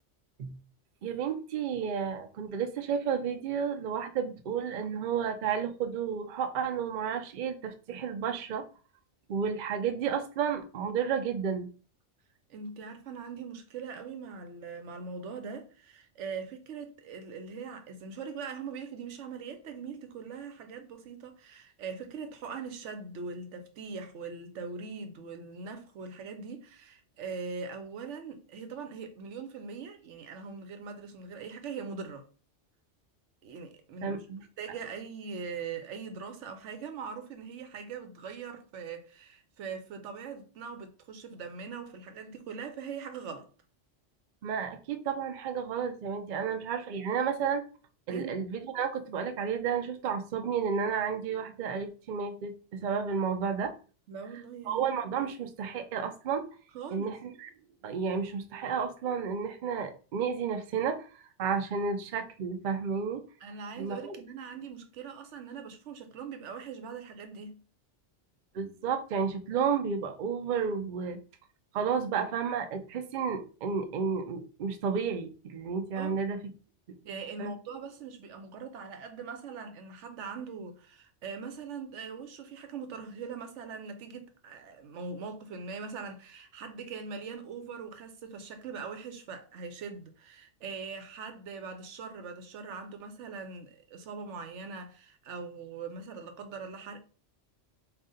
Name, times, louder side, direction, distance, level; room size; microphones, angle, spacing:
voice 1, 1.0-8.6 9.3-11.7 34.0-34.4 44.4-47.6 48.1-53.7 54.7-56.4 56.9-57.5 57.8-63.2 63.8-64.2 68.5-71.2 71.7-76.4 77.4-77.5, right 6 dB, 55° right, 0.6 m, -32 dB
voice 2, 12.5-32.2 33.4-34.2 34.6-43.5 46.4-46.6 48.1-48.4 54.1-54.9 56.7-57.2 63.4-67.6 75.9-76.2 77.0-97.0, right 5 dB, 80° right, 1.0 m, -41 dB
3.9 x 2.4 x 3.7 m
omnidirectional pair, 1.2 m